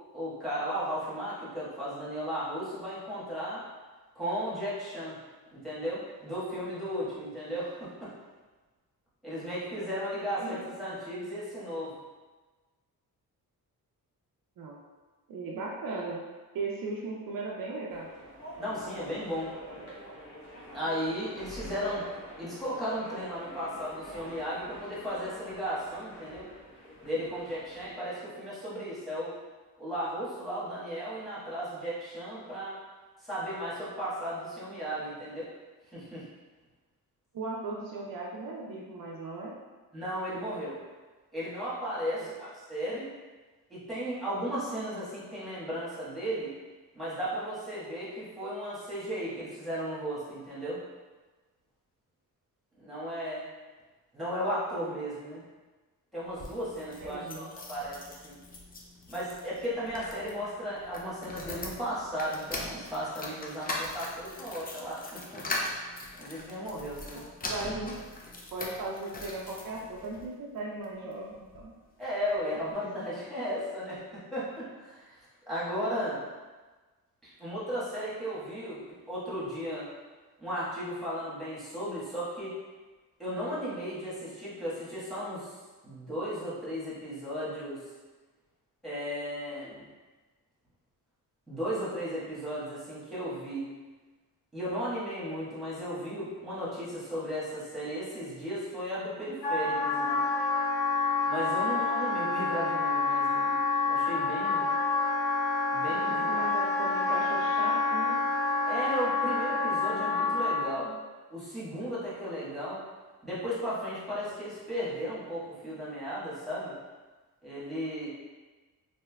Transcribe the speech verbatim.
o cara lá, o Ralph Macchio, que é o que faz o Daniel LaRusso, vai encontrar com o Jack Chan, entendeu? Do filme do último, entendeu? Eles meio que fizeram uma ligação entre os antigos e esse novo. Não. E bacana. Esse último filme era bem legal. Não, sim, é bem bom. Aí eles fizeram, eles colocaram um treino no passado do senhor Miyagi para poder fazer essa ligação, entendeu? Dele com o Jack Chan, e parece que o filme é sobre isso. É o, o LaRusso lá, o Daniel, indo atrás do Jack Chan para saber mais sobre o passado do senhor Miyagi, entendeu? O ator do senhor Miyagi não é vivo mais, não é? Não, ele morreu. Ele não aparece na série e tem algumas cenas assim que tem lembrança dele, mas dá pra você ver que foi uma C G I que eles fizeram no rosto, entendeu? Não é, não é o ator mesmo, né? Tem umas duas cenas que eu acho que não aparecem assim. Mas é porque também a série mostra algumas cenas dele no passado, então é mais fácil também usar no atores com outra lá. Às vezes nem morreu, assim. Pode fazer pegar qualquer coisa, a gente está em uma jovem, então. É, ué, a vantagem é essa, né? Agora, uma outra série que eu vi outro dia, um artigo falando bem sobre, só que eu não animei de assistir, porque eu assisti só uns dois ou três episódios, é... dois ou três episódios assim que eu vi. E eu não animei muito, mas eu vi uma notícia sobre essa série esses dias, foi a do Periféricos, né? Mas eu não animei o Piedade de novo, mas não. Eu achei bem... bem de... É, o primeiro episódio é muito legal. O segundo até que é legal. Depois pra frente parece que eles perderam um pouco o fio da meada, sabe? Ele...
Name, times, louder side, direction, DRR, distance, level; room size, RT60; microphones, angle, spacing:
voice 1, 0.1-3.6 4.1-5.2 5.5-8.1 9.2-12.0 18.6-19.5 20.7-22.0 22.4-26.5 27.0-29.4 29.8-32.8 33.2-35.5 35.9-36.3 39.9-40.8 41.3-43.1 43.7-46.5 46.9-50.8 52.8-53.5 54.1-55.4 56.1-58.4 59.1-65.4 66.2-67.2 72.0-75.2 75.5-76.2 77.2-78.8 79.1-79.9 80.4-82.5 83.2-85.6 85.8-87.8 88.8-89.9 91.5-93.7 94.5-100.2 101.2-103.6 103.8-104.7 105.7-106.5 108.7-110.9 111.3-112.8 113.2-116.8 117.4-118.1, equal, ahead, -9 dB, 1.3 m, -35 dB
voice 2, 15.3-16.2 16.5-18.1 19.8-20.0 37.3-39.5 42.1-42.2 57.0-57.5 67.5-71.7 73.0-73.1 105.9-108.3, right 3 dB, 65° right, -2 dB, 0.5 m, -37 dB
sound 1, 17.9-28.0, equal, 45° left, 1.1 m, -47 dB
sound 2, 56.2-70.2 70.8-71.7 72.0-72.1 72.3-72.4, left 2 dB, 25° left, 0.4 m, -41 dB
Wind instrument woodwind instrument, 99.4-110.7, left 3 dB, 75° left, 0.7 m, -28 dB
3.3 x 2.7 x 2.2 m, 1.3 s
cardioid pair, 100°, 37 cm